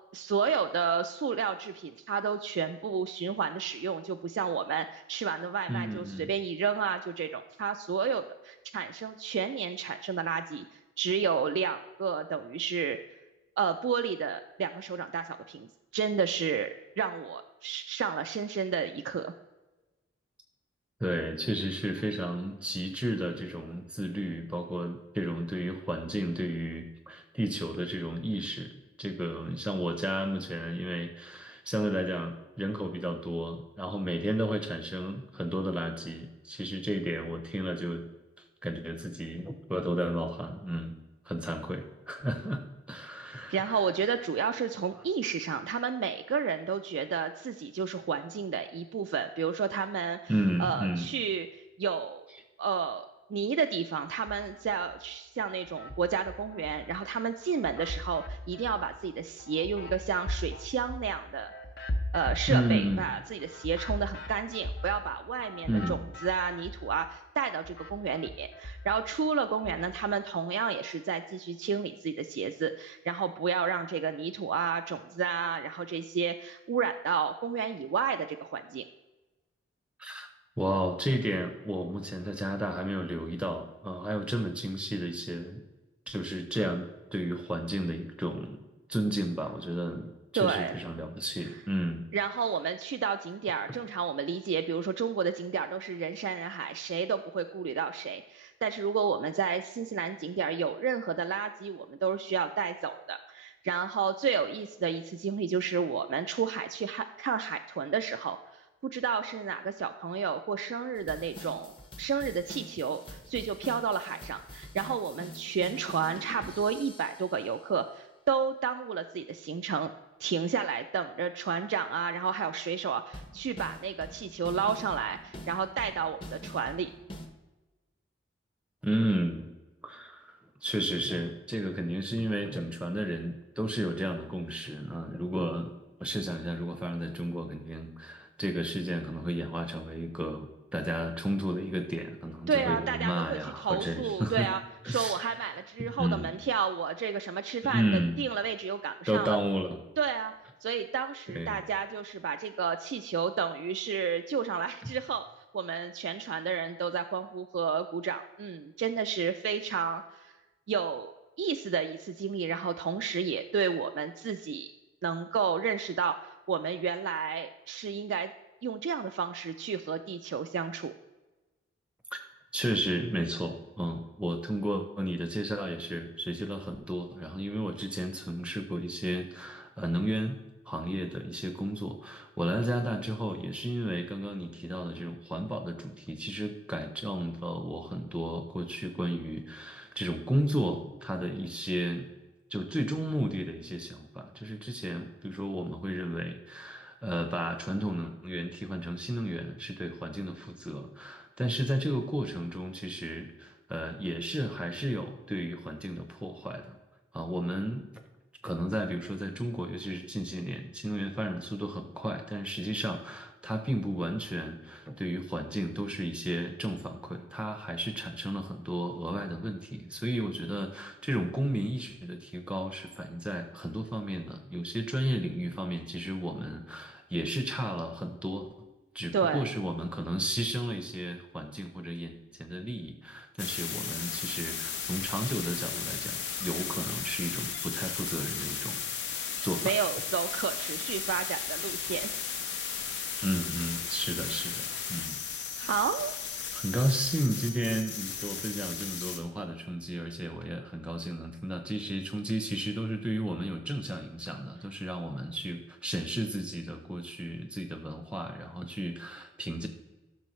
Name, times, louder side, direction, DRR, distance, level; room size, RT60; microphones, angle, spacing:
voice 1, 0.1-13.0 13.6-15.7 15.9-16.7 17.0-19.3 43.5-50.2 50.6-52.2 52.6-61.5 62.1-78.8 90.3-90.7 92.1-119.9 120.2-126.9 142.5-144.6 144.9-147.9 148.2-149.4 150.0-150.3 150.6-155.2 155.5-160.3 160.7-164.7 165.0-168.3 168.6-170.9 229.1-229.5 239.6-242.1 245.6-246.1, right 7 dB, 80° right, 7 dB, 0.3 m, -31 dB
voice 2, 5.7-6.3 21.0-28.7 29.0-38.0 38.6-41.0 41.3-43.8 50.3-51.1 62.5-63.0 65.7-66.0 80.0-80.3 80.6-85.6 86.1-88.6 88.9-92.0 128.8-129.5 129.8-144.5 144.8-145.2 146.0-146.3 147.6-148.2 149.1-149.8 151.3-151.6 172.5-180.4 180.7-192.1 192.5-206.8 207.1-207.9 208.4-228.5 228.9-238.8 239.1-239.8 243.2-245.2 246.5-259.7, right 1 dB, 5° right, 5 dB, 0.6 m, -33 dB
sound 1, 54.1-55.0 55.4-57.0 57.4-67.1 67.4-70.0, left 1 dB, 60° left, 0.7 m, -39 dB
sound 2, 110.9-117.5 123.1-127.3, equal, 30° left, 0.8 m, -46 dB
sound 3, 233.4-249.2, left 7 dB, 85° left, 1.0 m, -35 dB
13.0 x 6.2 x 3.1 m, 1.1 s
head